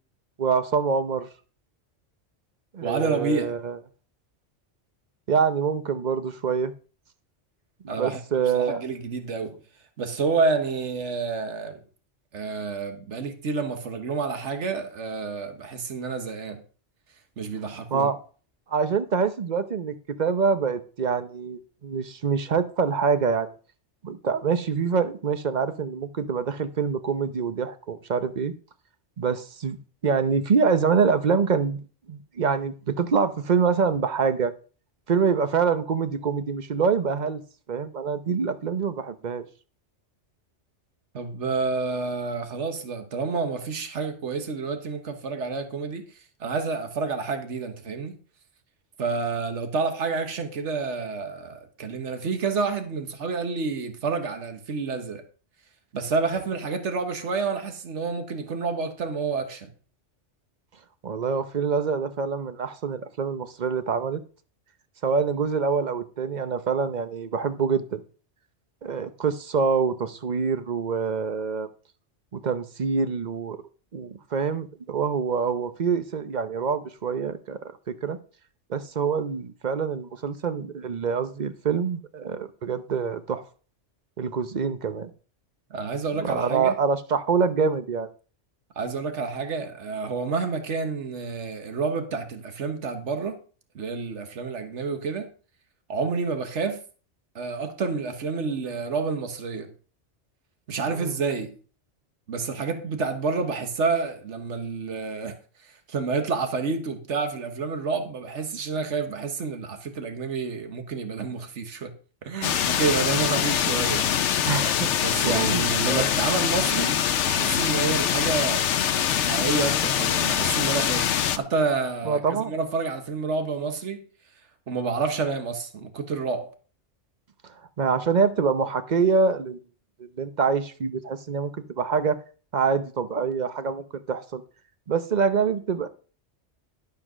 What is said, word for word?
وعصام عمر. وعلي ربيع. آه يعني ممكن برضو شوية. انا بس بحب بصراحه الجيل آه الجديد ده قوي. بس هو يعني آه، آه، بقالي كتير لما اتفرج لهم على حاجه آه، بحس ان انا زهقان، مش بيضحكوني. ما عشان تحس دلوقتي ان الكتابة بقت يعني مش مش هادفة لحاجة يعني. انت ماشي في فرق، ماشي انا عارف ان ممكن تبقى داخل فيلم كوميدي وضحك ومش عارف ايه. بس يعني في زمان الافلام كان يعني بتطلع في فيلم مثلا بحاجة، فيلم يبقى فعلا كوميدي كوميدي، مش اللي هو يبقى هلس، فاهم؟ انا دي الافلام دي ما بحبهاش. طب آه، خلاص، لا طالما ما فيش حاجه كويسه دلوقتي ممكن اتفرج عليها كوميدي، انا عايز اتفرج على حاجه جديده، انت فاهمني؟ فلو تعرف حاجه اكشن كده اتكلمنا. انا في كذا واحد من صحابي قال لي اتفرج على الفيل الازرق، بس انا بخاف من الحاجات الرعب شويه، وانا حاسس ان هو ممكن يكون رعب اكتر ما هو اكشن. والله هو الفيل الازرق ده فعلا من احسن الافلام المصرية اللي اتعملت، سواء الجزء الاول او التاني، انا فعلا يعني بحبه جدا. قصة وتصوير و... وتمثيل و... وفاهم هو هو هو في س- يعني رعب شوية كفكرة. بس هو ال- فعلا المسلسل، اللي قصدي الفيلم، آه، بجد تحفة. الجزئين كمان. انا عايز اقول لك على أنا حاجه أرشحه لك جامد يعني. عايز اقول لك على حاجه آه، هو مهما كان آه، الرعب بتاعت الافلام بتاعت بره اللي هي الافلام الاجنبي وكده، عمري ما بخاف آه، اكتر من الافلام الرعب المصريه. مش عارف مم. ازاي، بس الحاجات بتاعت بره بحسها لما ال... لما يطلع عفاريت وبتاع في الافلام الرعب ما بحسش ان انا خايف، بحس ان العفريت الاجنبي ممكن يبقى دمه خفيف شويه. ممكن يبقى دمه خفيف شويه، بس يعني لما تتعامل مصري بحس ان هي حاجه حقيقيه اكتر، فبحس ان انا خايف حتى. هو كذا طبعا. مره اتفرج على فيلم رعب مصري وما بعرفش انام اصلا من كتر الرعب. ما عشان هي بتبقى محاكية لل- للي انت عايش فيه، بتحس ان هي ممكن تبقى حاجة عادي طبيعية، حاجة ممكن تحصل. بس الأجنبي بتبقى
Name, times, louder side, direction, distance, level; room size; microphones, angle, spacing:
voice 1, 0.4-1.3 2.7-3.8 5.3-6.7 7.8-8.8 17.9-18.2 18.7-23.5 24.0-28.5 29.2-29.8 30.0-34.5 35.1-37.4 37.7-39.4 61.0-64.2 65.0-68.0 68.8-71.7 72.3-73.6 73.9-77.6 77.9-78.2 78.7-83.4 84.2-85.1 86.2-88.1 100.9-101.2 114.4-114.9 115.2-116.1 122.0-122.5 127.8-129.6 130.0-132.2 132.5-134.4 134.9-135.9, right 5 dB, 40° right, 0.9 m, -25 dB
voice 2, 2.8-3.5 7.9-9.6 10.0-11.8 12.3-16.6 17.4-18.1 41.1-48.1 49.0-55.2 55.9-59.7 85.7-86.7 88.8-93.4 93.7-95.3 95.9-96.8 97.3-99.7 100.7-101.6 102.3-105.3 105.6-111.9 112.2-114.1 115.0-118.7 119.2-124.0 124.7-126.5, right 4 dB, 75° right, 1.6 m, -29 dB
sound 1, 112.4-121.4, left 9 dB, 80° left, 1.0 m, -24 dB
12.0 x 4.8 x 6.2 m
omnidirectional pair, 1.2 m